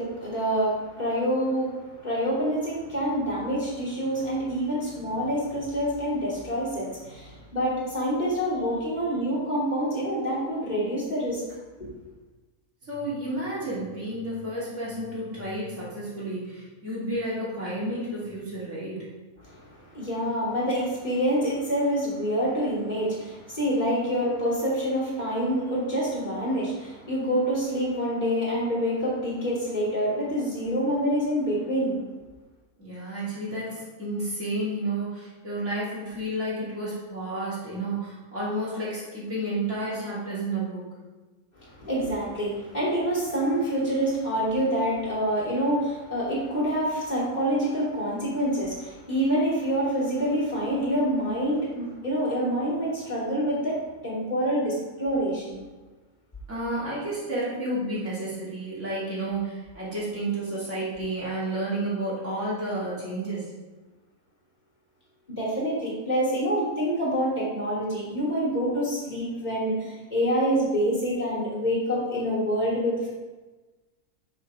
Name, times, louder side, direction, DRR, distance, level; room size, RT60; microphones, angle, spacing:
voice 1, 0.0-11.4 11.8-11.9 19.4-32.0 41.6-55.6 65.3-73.1, equal, 30° left, -7 dB, 2.9 m, -27 dB
voice 2, 12.8-19.1 32.8-40.9 56.5-63.5, right 1 dB, 55° right, -8 dB, 3.1 m, -31 dB
8.0 x 5.8 x 4.8 m, 1.2 s
omnidirectional pair, 1.5 m